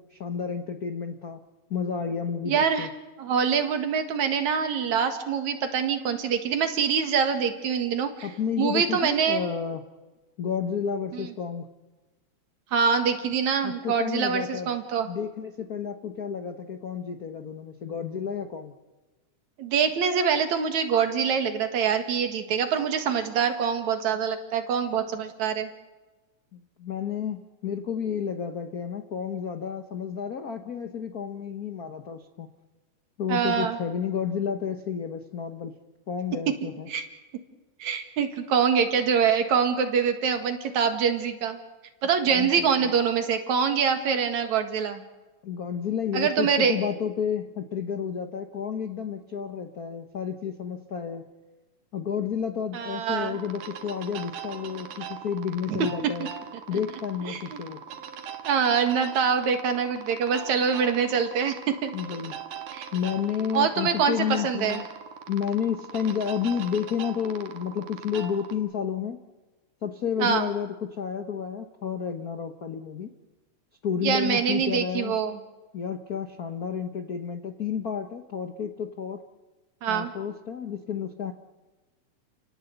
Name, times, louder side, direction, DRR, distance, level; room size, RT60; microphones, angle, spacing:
voice 1, 0.0-1.4 1.7-2.9 8.2-9.8 10.4-11.7 13.6-14.7 15.1-18.7 26.5-32.5 33.2-35.7 36.1-36.9 42.2-42.7 45.4-51.2 51.9-56.3 56.7-57.8 61.9-62.4 62.9-64.9 65.3-69.2 69.8-73.1 73.8-75.2 75.7-79.2 79.9-81.3, left 7 dB, 75° left, 6 dB, 0.8 m, -31 dB
voice 2, 2.5-2.9 3.2-8.3 8.6-9.4 11.1-11.3 12.7-15.1 19.6-25.7 33.3-33.8 36.5-36.6 36.9-37.0 37.8-41.6 42.0-45.0 46.1-46.8 52.7-53.4 55.7-55.9 57.3-57.6 58.5-61.9 62.7-62.9 63.5-64.8 70.2-70.5 74.0-75.4 79.8-80.1, right 6 dB, 65° right, 6 dB, 3.0 m, -25 dB
sound 1, 53.3-68.5, right 7 dB, 85° right, 3.1 m, -41 dB
29.5 x 18.0 x 8.1 m, 1.2 s
omnidirectional pair, 3.5 m